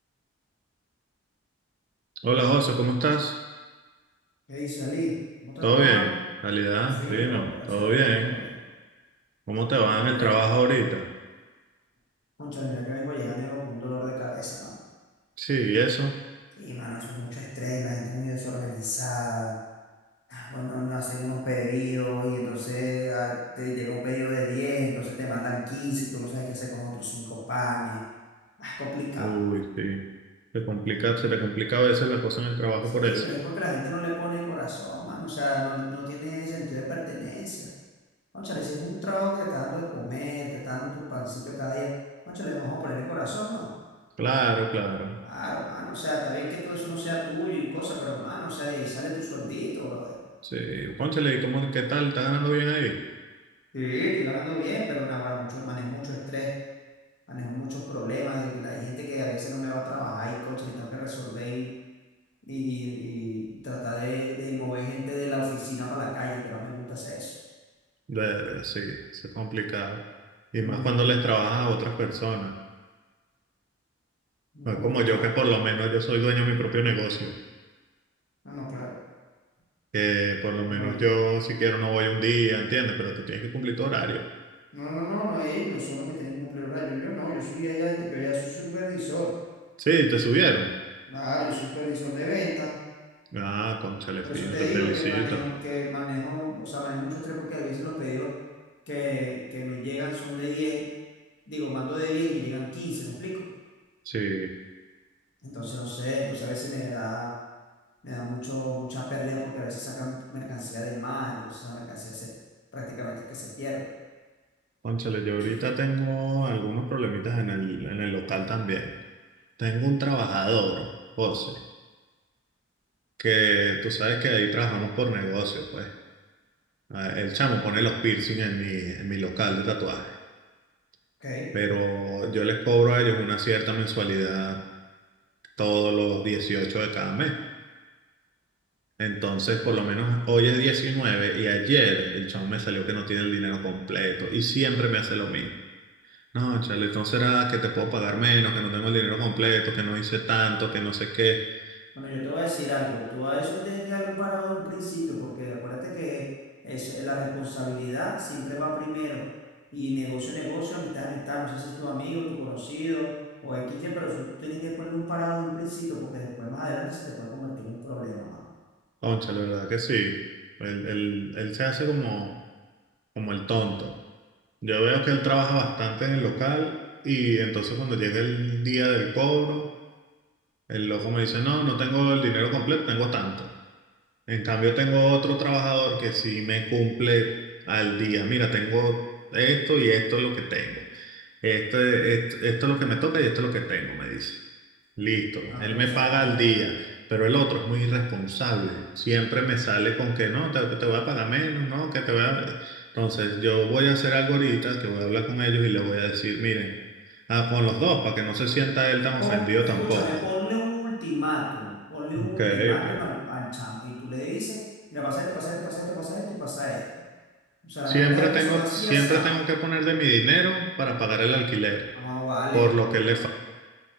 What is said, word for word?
Hola José, ¿cómo estás? ¿Qué dice Ali? ¿Cómo está ¿Todo todo? bien? Calidad, Sí, todo, fino, gracias todo a Dios, todo bien. bien. ¿Cómo te va en el Mira, trabajo ahorita? concha, mira que vengo llegando con un dolor de cabeza, mano. Sí, ¿y eso? Sí, mano, eso es mucho estrés, la gente muy desorganizada. Bueno, no hacen unos pedidos y entonces ah, te llega un pedido de diez, entonces te mandan quince y tú no sabes qué hacer con otros cinco panes. Ah, es complicado. Uy, sí. Te complica, se te complica a veces la cosa en el trabajo por Sí, eso. pero es porque la gente no le pone corazón, mano. O sea, no, no tiene sentido de pertenencia. Cónchale, si es un trabajo que te está dando de comer, te está dando tu pancito cada día, cónchale, vamos a ponerle corazón, ¿no? Claro, claro. Claro, mano, o sea, está bien que todo eso no sea tuyo y cosas, pero, mano, o sea, de ahí sale tu sueldito, brother. Sí, cónchale, ¿y cómo, qué tal? ¿Estás ganando bien ahí? Sí, estoy ganando bien, pero no, ahora mucho, manejo mucho estrés, manejo muchos problemas, de que hay gente que a veces no me va a trabajar y, cónchale, tengo que resolver y, y, y tratar de, de mover gente de la oficina para la calle, que no me gusta hacer eso. Verga, sí, eso es complicado. Y más cuando les Ujú. trabajas a otras personas. No es No, como yo que por claro. lo menos yo soy dueño de mi propio negocio. No, no, claro. Que por lo menos No, yo si quiero no voy un día, ¿entiendes? Pero tú tienes que cumplir tu horario. no, no, no, no, ellos son los que tienen que cumplir horario. Yo no, yo soy allá, yo ya soy supervisor. Sí, te subieron. Claro, yo soy supervisor de ventas. Ah, cónchale, Por eso fino, te te digo que felicito. manejo, que manejo, o sea, manejo mucho estrés porque a veces los pedidos que, que me llegan son de diez, digo, mando de diez y me llegan quince, ¿me explico? Sí, Entonces, no sé, entonces a veces me da, me da mucho, mucha pérdida porque a veces sacan mercancía de más, entonces esa mercancía se, prácticamente que se pierde. cónchale, yo ahorita tengo algunos problemitas en el, en el local también. Tengo un trabajador, José, que tú sabes que ahí trabajamos por negocio, pues. Ah, el chamo pone los piercing en mi, en mi local de tatuaje, ¿Ok? pero yo les cobro a ellos una cierta mensualidad todos los dieciocho de cada mes. Entonces, por lo menos hoy es diecinueve y ayer el chamo me salió que no tiene el dinero completo y siempre me hace lo mismo. No, chale, entonces era que te puedo pagar menos, que no tengo el dinero completo, que no hice tanto, que no sé qué. Bueno, yo te voy a decir algo. Tú a eso tienes que haber parado de un principio, porque acuérdate que es, la responsabilidad siempre va primero. Y negocio, negocio, amistad, amistad. No sé si es tu amigo, tu conocido o X, Y, pero eso tú tienes que poner un parado de un principio, porque después más adelante se te puede convertir en un problema, mano. Concha, la verdad que sí. Él, él- él se hace como, como el tonto. Yo veo que él trabaja bastante en el local y entonces cuando llega el día del cobro, el loco me dice, no, no tengo el dinero completo, tengo tanto. En cambio, tengo otro trabajador que sí me cumple al día. Mira, tengo esto y esto es lo que tengo. Este, esto, esto es lo que me toca y esto es lo que tengo, me dice. Listo, Ah, él pero me paga al excelente. día, pero el otro es muy irresponsable. Siempre me sale con que no, te, te voy a pagar menos, no, que te voy a... Entonces, yo voy a hacer algo ahorita, que voy a hablar con ellos y les voy a decir, miren, ah, con los dos, para que no se sienta él tan Pon- ofendido escúchame, tampoco. ponle un ultimátum, ponle un Ok, ok. ultimátum al, al chamo y tú le dices, mira, pasa esto, pasa esto, pasa esto, pasa esto y pasa esto. O sea, las vainas Siempre aquí son tengo, así, siempre así. tengo que poner de mi dinero para pagar el alquiler, No, por vale. lo que él le falta.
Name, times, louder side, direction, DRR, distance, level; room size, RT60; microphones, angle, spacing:
voice 1, 2.2-3.4 5.6-6.1 6.4-8.3 9.5-11.1 15.4-16.1 29.2-30.0 30.5-33.2 44.2-45.2 50.4-53.0 68.1-70.0 70.5-72.5 74.7-77.3 79.9-84.2 89.8-90.7 93.3-95.4 104.1-104.5 114.8-118.9 119.6-120.9 121.2-121.6 123.2-125.9 126.9-130.2 131.5-134.6 135.6-137.4 139.0-145.5 146.3-151.8 169.0-170.2 170.6-172.3 173.2-173.9 174.6-176.8 177.0-179.7 180.7-183.5 184.3-187.3 187.6-189.0 189.3-194.4 195.0-206.7 207.3-210.2 212.2-213.0 217.9-221.9 222.5-223.3, right 4 dB, 45° right, 6 dB, 0.3 m, -25 dB
voice 2, 4.5-5.1 5.4-6.1 6.8-8.5 9.9-10.5 12.4-14.7 16.6-19.5 20.3-28.0 28.6-29.3 30.8-31.0 32.9-37.7 38.3-41.9 42.3-43.7 45.2-50.1 53.7-56.5 57.3-61.7 62.5-67.3 70.6-71.1 74.5-75.2 78.4-79.0 80.6-81.1 84.7-89.3 91.1-92.8 94.2-98.3 98.9-100.8 101.5-103.4 105.4-107.3 108.0-112.3 112.7-113.8 115.4-115.6 131.2-131.5 151.9-156.2 156.6-159.2 159.7-163.1 163.4-168.4 195.5-196.4 209.2-214.6 214.9-216.8 217.6-219.3 221.9-222.7 223.0-223.2, left 1 dB, 65° left, -4 dB, 1.1 m, -31 dB
4.2 x 2.9 x 4.4 m, 1.3 s
head